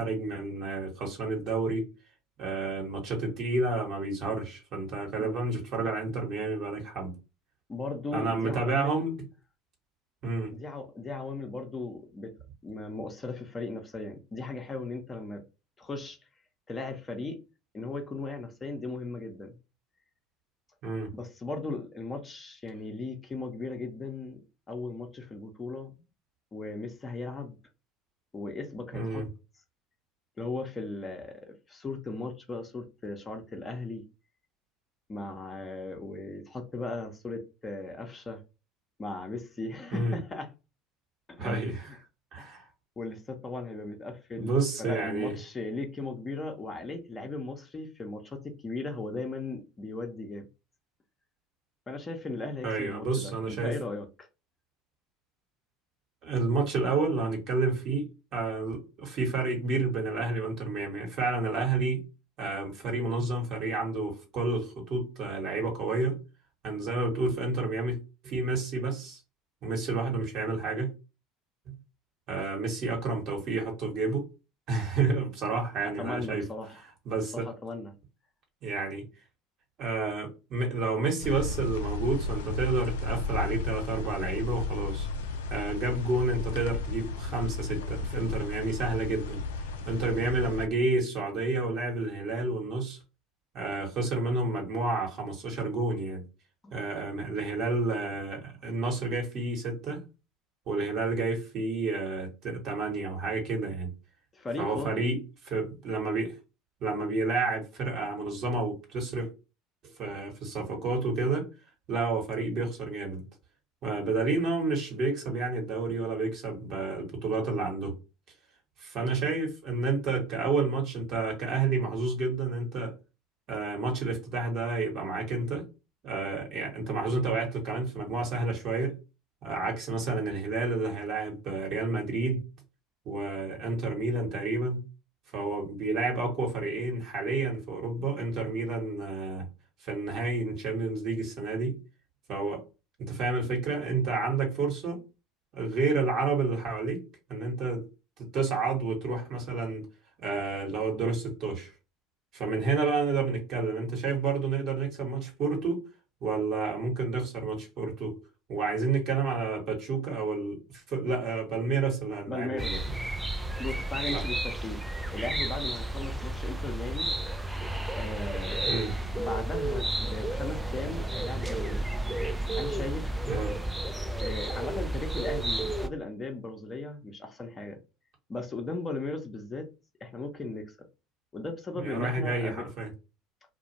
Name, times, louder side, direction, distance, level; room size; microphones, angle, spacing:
voice 1, 0.0-1.9 2.4-7.1 8.1-9.2 10.2-10.6 20.8-21.1 28.9-29.3 39.9-40.2 41.4-41.9 42.3-42.7 44.3-45.4 52.6-53.8 56.2-58.0 58.3-62.0 62.4-66.2 66.6-68.0 68.2-69.2 69.6-70.9 71.7-71.8 72.3-74.3 74.7-76.4 77.1-77.5 78.6-79.1 79.8-85.1 85.5-89.4 89.8-93.0 93.5-96.2 96.7-100.0 100.7-103.9 104.6-105.2 105.4-106.4 106.8-109.3 110.0-111.5 111.9-113.2 113.8-117.9 118.8-122.9 123.5-125.7 126.0-129.0 129.4-132.4 133.1-134.8 135.3-139.5 139.8-141.8 142.3-142.6 143.0-145.0 145.5-147.0 147.3-147.8 148.2-149.8 150.2-151.7 152.3-155.8 156.2-158.2 158.5-162.8 164.1-164.2 168.7-168.9 173.3-173.6 181.8-182.9, right 3 dB, 55° right, 1.2 m, -30 dB
voice 2, 7.7-9.1 10.5-12.3 12.6-15.4 15.8-16.2 16.7-17.4 17.7-19.6 21.1-24.4 24.7-26.0 26.5-27.6 28.3-29.3 30.4-34.0 35.1-38.4 39.0-40.5 41.3-42.0 42.4-42.5 43.0-44.5 44.8-50.5 51.9-54.1 75.8-76.8 77.3-77.9 96.6-96.7 104.3-105.0 162.3-162.8 163.6-164.8 165.1-167.1 168.0-168.8 169.2-171.9 172.5-173.2 174.2-177.8 178.3-179.7 180.0-180.9 181.3-182.7, left 3 dB, 25° left, 0.7 m, -37 dB
sound 1, 81.2-90.7, left 3 dB, 85° left, 0.4 m, -34 dB
sound 2, 162.6-175.9, right 1 dB, 10° right, 0.4 m, -32 dB
2.4 x 2.2 x 2.9 m
hypercardioid pair, 75°, 0 cm